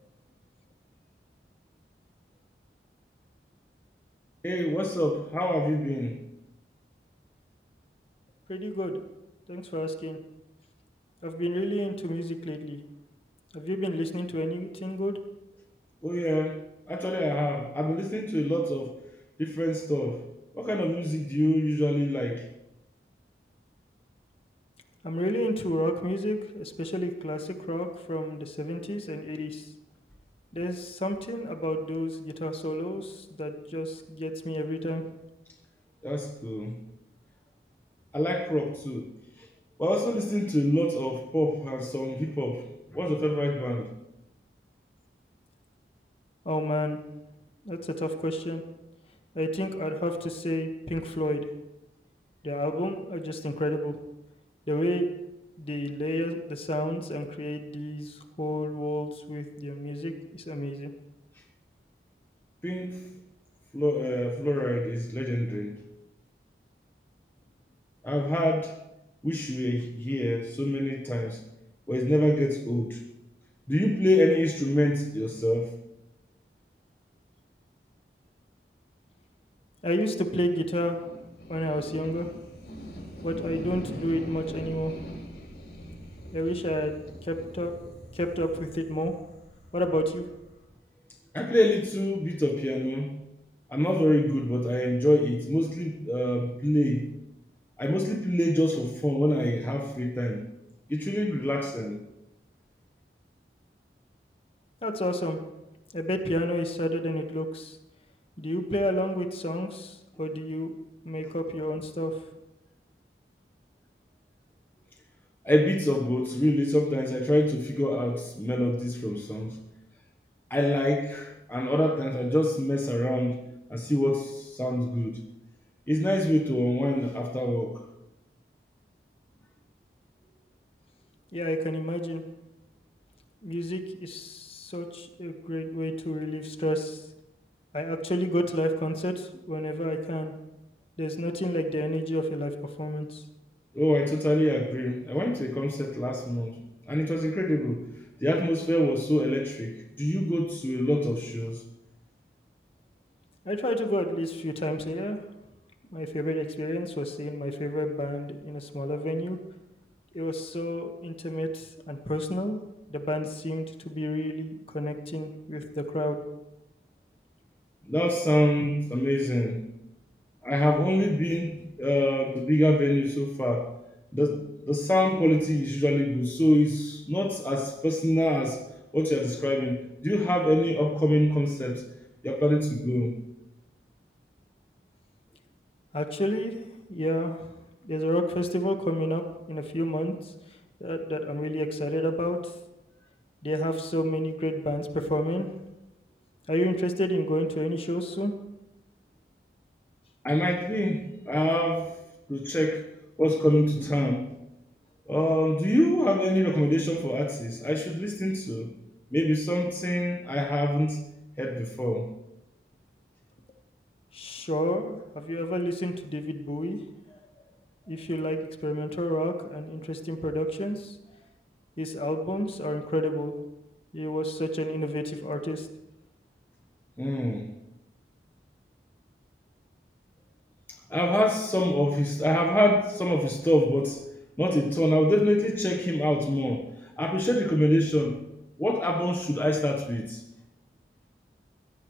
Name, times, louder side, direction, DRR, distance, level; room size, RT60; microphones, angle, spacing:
voice 1, 4.4-6.2 16.0-19.0 19.4-20.2 20.5-22.5 36.0-36.8 38.1-39.5 39.8-42.7 42.9-43.9 62.6-63.1 63.7-65.8 68.0-68.7 69.2-71.4 71.9-73.0 73.7-75.8 91.3-93.2 93.7-97.1 97.8-100.4 100.9-102.0 115.4-119.6 120.5-123.4 123.7-125.2 125.9-127.8 143.7-146.6 146.9-147.9 148.2-151.6 167.9-169.7 170.4-173.7 174.1-178.6 178.9-181.9 182.2-183.2 200.2-202.0 202.3-202.9 203.2-204.3 205.1-208.7 209.1-211.0 211.4-212.1 227.0-227.5 230.7-234.1 234.4-238.2 238.6-240.2, equal, 10° left, 1 dB, 1.2 m, -26 dB
voice 2, 8.5-8.9 9.5-10.2 11.2-12.8 13.5-15.2 25.0-29.7 30.5-35.0 46.4-47.0 47.6-48.6 49.3-51.5 52.4-54.0 54.7-55.1 55.6-60.9 79.8-81.0 81.5-82.3 83.2-85.0 86.3-87.7 88.1-89.1 89.7-90.3 104.8-105.4 105.9-107.8 108.4-110.8 111.0-112.2 131.3-132.2 133.4-137.0 137.7-140.3 141.0-142.5 142.8-143.2 153.4-155.2 155.9-159.4 160.1-162.6 162.9-166.2 185.9-186.5 186.9-187.5 187.8-190.3 190.8-192.4 193.4-195.5 196.5-198.3 214.1-216.8 217.9-220.9 221.8-223.3 223.9-225.7, equal, 35° left, 5 dB, 1.5 m, -30 dB
sound 1, 80.3-90.6, equal, 65° left, 5.4 m, -42 dB
22.5 x 17.0 x 3.2 m, 0.91 s
head